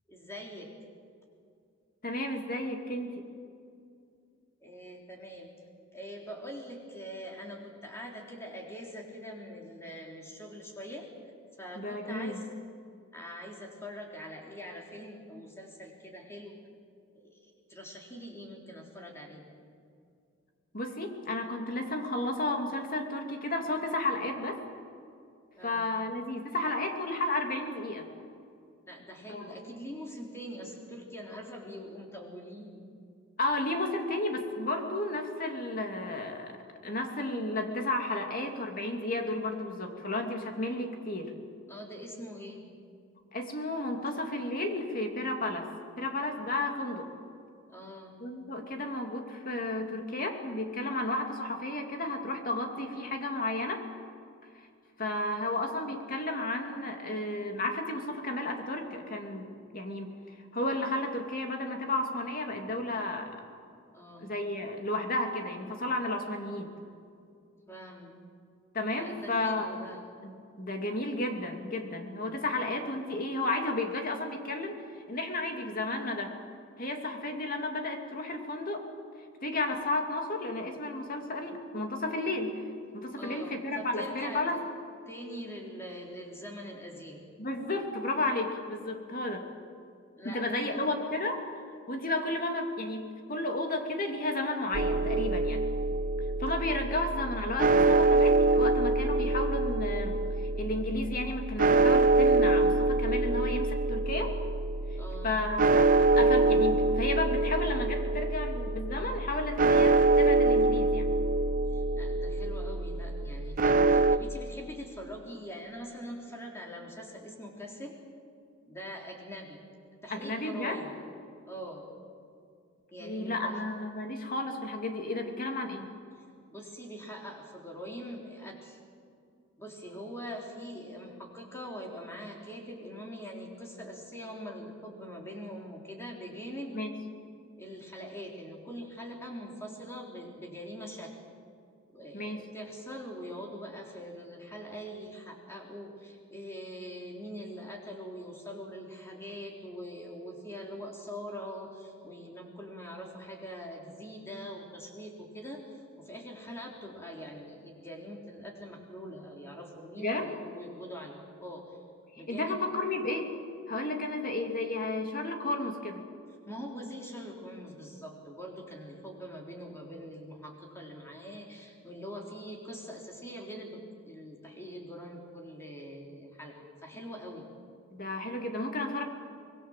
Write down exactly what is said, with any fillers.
ازيك؟ تمام، ازيك انتي؟ آه، تمام. آه بقول لك، آه انا كنت قاعده كده اجازه كده من ال- من الشغل شويه. ده فكنت جامد. عايز عايزه اتفرج على ايه، على فيلم او مسلسل كده حلو. آه، ترشحي لي ايه ممكن اتفرج عليه؟ بصي، انا كنت لسه مخلصه مسلسل تركي كده، بس هو تسع حلقات بس. اه، فلذيذ، تسع حلقات والحلقه أربعين دقيقه. لا ده حلو، ده اكيد ليه موسم تاني، اصل التركي انا عارفه بيبقوا مطولين. اه، ليه موسم تاني بس برضو نفس ال نفس التسع حلقات و40 دقيقه دول برضو بالظبط، فلو انتي مش هتملي كتير. اه، ده اسمه ايه؟ اسمه منتصف الليل في بيرا بالاس. بيرا بالاس ده فندق. اه. فندق كده موجود في تركيا، بيتكلم عن واحده صحفيه كده هتروح تغطي فيه حاجه معينه. فهو اصلا بيتكلم عن آه، عارفه انتي مصطفى كمال اتاتورك كان يعني هو اللي خلى تركيا بدل ما تبقى عثمانيه بقت دوله اه، زي لوحدها كده، يعني انفصال عن العثمانيين. فاهم. تمام. لا ده ف حلو ده. ده جميل جدا جدا. هو تسع حلقات وانتي ايه، هو عادي، هو بي- دلوقتي اصلا بيتكلم ان احنا عادي في زماننا ده. هي الصحفيه دي لما بدات تروح الفندق بتيجي على الساعه اتناشر، لان اسم المسلسل منتصف الليل. منتصف الليل في اه، بيرا بالاس. بيرا فترجع بالاس. تاني لل... للزمن القديم. بالظبط، برافو عليكي، بالظبط هو ده. لا بتبقى ده زي حلو. اوض كده، وانتي بقى كل ما ما- يعني في كل اوضه كده ليها زمن معين تقريبا يعني. فما بيرجعوا الزمن على وقت مصطفى كمال، وقت ما كانوا بيحاولوا ان الانجليز يعني ما كانت بتحاول تمنع مصطفى كمال ان هو يمسك تركيا. ف اه، قفل يعني، فهي بقى بتحاول لما جت ترجع بالزمن حاولت ان هي تبعد الانجليز يعني. لا ده حلو قوي، لا يعني حلو. طب انتي بتحبي تتفرجي، يعني انا مثلا انا بتفرج على مسلسل اسمه كاسل، ده اجنبي، تحقيق اجنبي بجد؟ جرائم. اه، يعني لا، من تح... انا ماليش خالص في الحاجات دي. ايه ده، بيتكلم عن ايه؟ بصي بيحقق في جرائم قتل. بصي هو في محققة ويبقى معاها كاتب، المهم يعني القصة الأساسية هم الحب ما بينهم وكده، بجانب ماشي. الحلقات إن كل حلقة منفصلة ب- بجريمة شكل ماشي. تحصل، ويقعدوا بقى في الحلقة يحققوا إيه، مين اللي قتله، ويوصلوا للحاجات و- وفيها اللي هو إثارة، وإنهم كل ما يعرفوا حاجة جديدة وتشويق وكده. وفي آخر حلقة بتبقى يعني جريمة القتل محلولة، يعرفوا مين بجد؟ وي- ويقبضوا عليه. اه، انت عارفه بجانب. فكرني بايه؟ هقول لك انا زي ايه، زي شارلوك هولمز كده. ما هو زي شارلوك هولمز بالظبط، وبرده كان الحب ما بينه وما بين المحققة اللي معاه، واللي هو فيه قصة أساسية بجانب التحقيق الجرائم كل حلقة، فحلوة قوي. ده حلو جدا، ممكن اتفرج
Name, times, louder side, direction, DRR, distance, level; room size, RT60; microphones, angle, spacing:
voice 1, 0.1-0.7 4.6-5.5 5.9-11.1 11.6-12.5 13.1-16.6 17.2-17.4 17.7-19.4 25.6-25.9 28.9-32.8 41.7-42.6 47.7-48.1 63.9-64.3 67.7-68.2 68.9-70.0 83.1-84.6 85.1-87.2 90.2-90.9 105.0-105.4 111.7-118.0 118.7-119.6 120.0-121.0 121.5-121.9 122.9-123.6 126.5-128.8 129.6-136.8 137.6-141.1 141.9-161.8 162.2-162.6 166.5-173.8 174.1-177.5, equal, 15° left, 0 dB, 3.8 m, -43 dB
voice 2, 2.0-3.2 11.8-12.4 20.7-24.6 25.6-28.1 29.3-29.5 33.4-36.6 36.8-41.3 43.3-45.7 46.0-47.1 48.2-53.8 55.0-60.1 60.5-63.3 64.2-66.7 68.7-69.7 70.2-70.3 70.6-74.8 75.1-76.3 76.8-78.8 79.4-82.6 82.9-84.6 87.4-89.5 90.2-91.4 91.9-95.6 96.4-100.2 100.6-104.3 105.2-105.9 106.2-111.1 120.1-120.8 123.0-125.9 136.7-136.9 142.1-142.4 160.0-160.3 162.3-163.3 163.7-166.0 177.9-179.0, left 2 dB, 45° left, 3 dB, 2.6 m, -33 dB
sound 1, 94.7-114.2, right 3 dB, 40° right, 0.6 m, -25 dB
25.0 x 21.5 x 7.4 m, 2.4 s
head